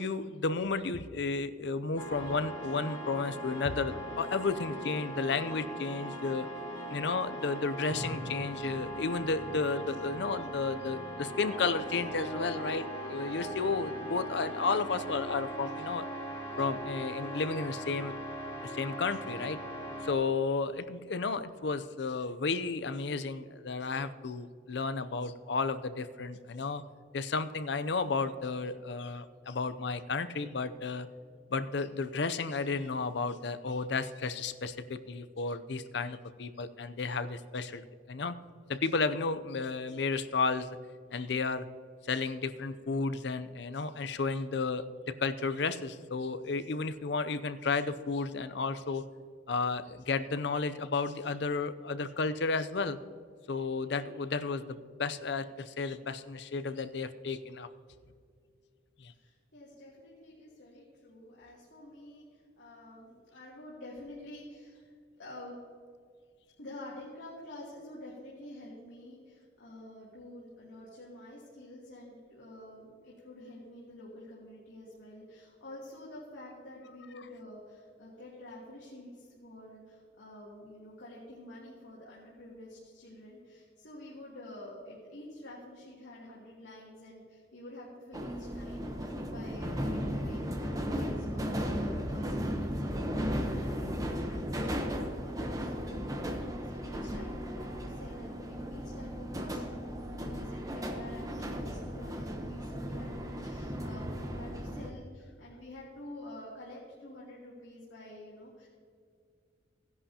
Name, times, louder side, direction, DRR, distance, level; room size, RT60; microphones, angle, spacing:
voice 1, 0.0-6.5 6.9-16.1 16.6-18.1 18.6-19.6 20.0-26.8 27.1-31.1 31.5-38.4 38.7-40.8 41.1-41.6 42.1-44.9 45.2-49.0 49.5-53.0 53.5-54.6 55.0-57.7 59.0-59.1, left 4 dB, 65° left, 12 dB, 0.5 m, -33 dB
sound 1, 2.0-20.1, right 1 dB, 25° left, 2.2 m, -40 dB
voice 2, 59.1-64.9 65.2-65.6 66.6-108.7, left 1 dB, 85° left, -7 dB, 2.7 m, -49 dB
sound 2, 88.1-104.9, equal, 20° right, 0.9 m, -35 dB
16.0 x 10.5 x 2.8 m, 2.2 s
head